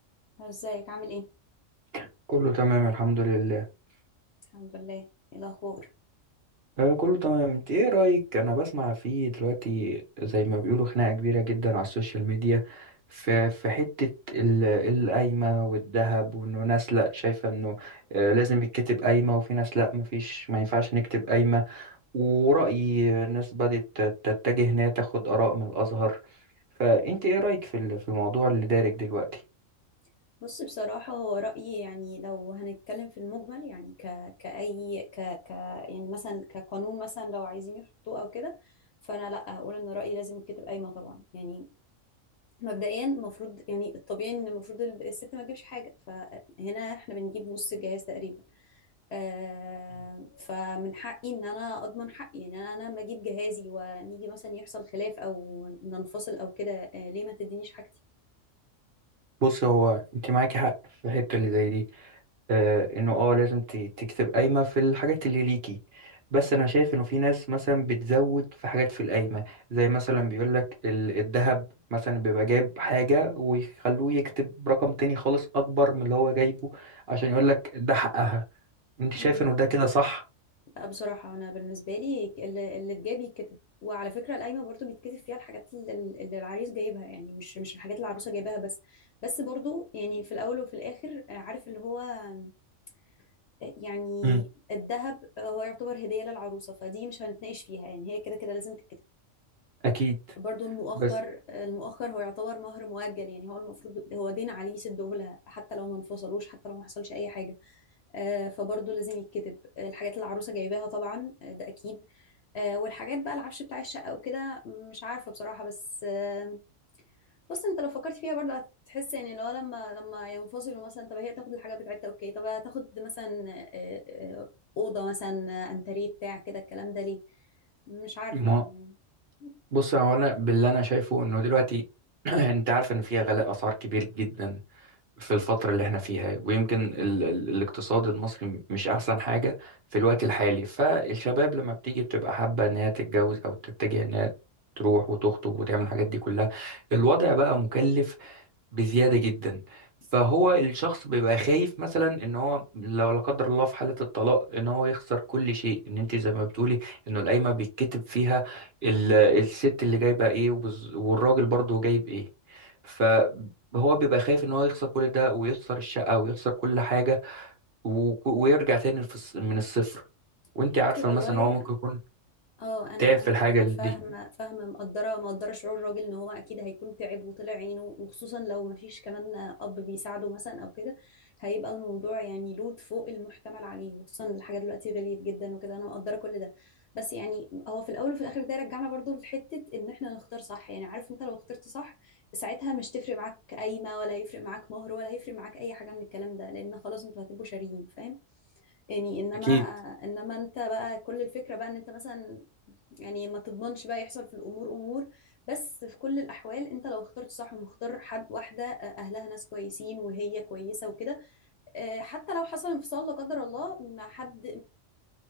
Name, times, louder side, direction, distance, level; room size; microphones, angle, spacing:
voice 1, 0.4-1.3 4.5-5.9 30.4-38.7 39.0-41.7 42.6-48.9 49.1-57.9 79.2-79.5 80.8-92.5 93.6-94.4 94.7-99.0 100.4-107.8 108.1-116.6 117.5-124.5 124.8-127.2 127.9-128.9 129.4-129.5 171.0-171.6 172.6-198.2 198.9-211.4 211.7-214.6, left 3 dB, 60° left, 0.9 m, -36 dB
voice 2, 1.9-3.6 6.8-26.2 26.8-29.3 59.4-60.7 61.0-62.1 62.5-78.4 79.0-80.2 94.2-94.4 99.8-100.2 101.0-101.1 128.3-128.6 129.7-131.8 132.2-134.6 135.2-144.3 144.8-148.4 148.7-149.8 150.1-162.2 162.5-167.5 167.8-170.0 170.5-172.0 173.0-173.9 199.5-199.6, right 2 dB, 55° right, 1.2 m, -25 dB
3.7 x 2.2 x 3.1 m
omnidirectional pair, 1.3 m